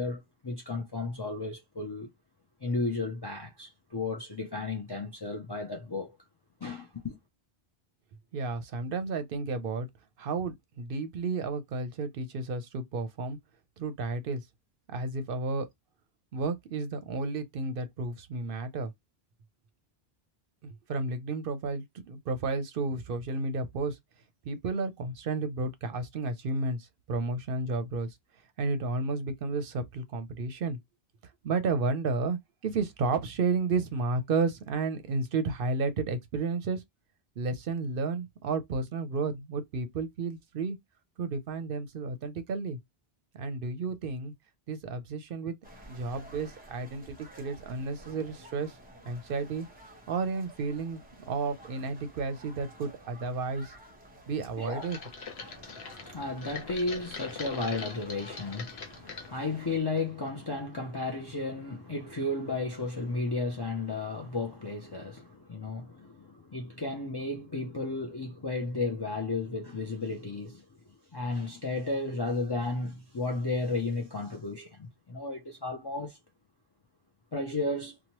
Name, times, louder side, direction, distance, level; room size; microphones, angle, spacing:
voice 1, 0.0-2.1 2.6-6.2 6.6-7.2 54.6-54.9 55.4-70.6 71.1-76.2 77.3-78.0, left 3 dB, 35° left, 0.4 m, -34 dB
voice 2, 8.3-9.9 10.2-13.4 13.8-14.4 14.9-15.7 16.3-18.9 20.6-24.0 24.5-28.2 28.6-30.8 31.2-36.8 37.4-40.8 41.2-42.8 43.3-44.3 44.7-45.6 45.9-48.8 49.0-49.7 50.1-53.7 54.3-55.0, right 3 dB, 65° right, 0.7 m, -32 dB
sound 1, 45.6-59.8, right 1 dB, 10° right, 0.8 m, -52 dB
sound 2, 54.8-59.3 59.8-60.3 60.6-60.7, left 6 dB, 80° left, 1.0 m, -42 dB
2.9 x 2.1 x 2.9 m
omnidirectional pair, 1.1 m